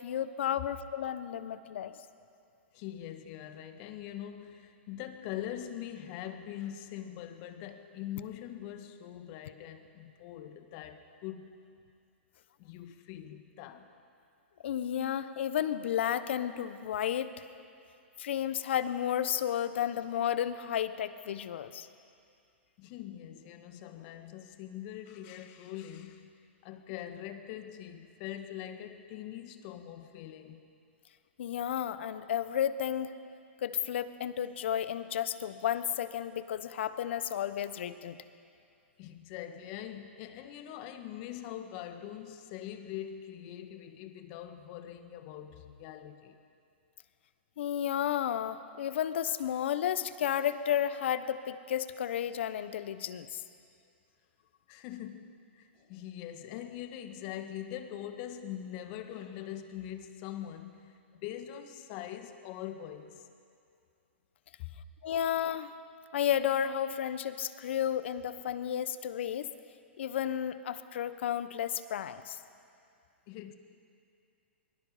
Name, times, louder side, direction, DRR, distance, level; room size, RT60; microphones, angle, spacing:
voice 1, 0.0-1.9 14.6-17.3 18.2-21.9 31.4-33.1 33.6-38.2 47.6-53.4 65.0-65.7 66.1-69.5 70.0-72.4, left 10 dB, 65° left, 12 dB, 1.1 m, -32 dB
voice 2, 2.7-11.6 12.6-13.9 22.8-26.3 26.6-30.6 39.0-46.4 54.7-63.3 64.6-64.7 73.3-73.5, left 11 dB, 40° left, 8 dB, 1.7 m, -43 dB
23.5 x 23.0 x 5.1 m, 2.5 s
hypercardioid pair, 130°, 7 cm